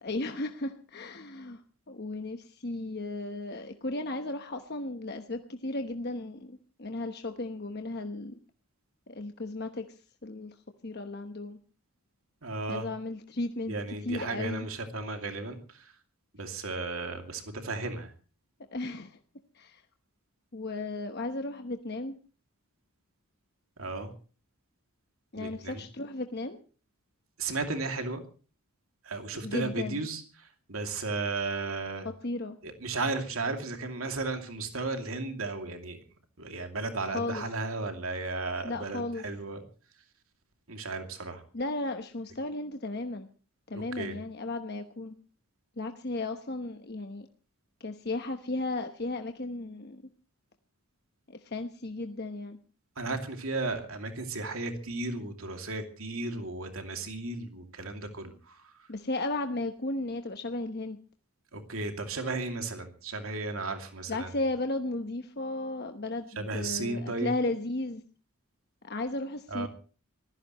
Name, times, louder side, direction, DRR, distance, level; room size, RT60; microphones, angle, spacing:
voice 1, 0.0-1.6 1.9-8.4 9.1-10.5 10.8-11.6 12.7-13.7 14.0-14.7 18.7-19.2 19.5-19.8 20.5-22.2 25.3-26.6 29.4-30.0 32.2-32.6 37.1-37.4 38.6-39.2 41.5-43.3 43.7-45.2 45.8-47.3 47.8-50.0 51.3-52.6 58.9-61.0 64.1-68.0 68.8-69.7, left 2 dB, 50° left, 6 dB, 1.1 m, -35 dB
voice 2, 12.4-12.9 13.7-15.9 16.3-18.1 23.8-24.1 25.4-25.8 27.4-28.2 29.0-32.1 32.6-36.0 36.4-39.6 40.7-41.4 43.9-44.2 53.0-58.9 61.5-64.3 66.4-67.3 69.5-69.7, right 3 dB, 70° right, 5 dB, 2.6 m, -34 dB
25.5 x 15.5 x 3.1 m, 0.37 s
head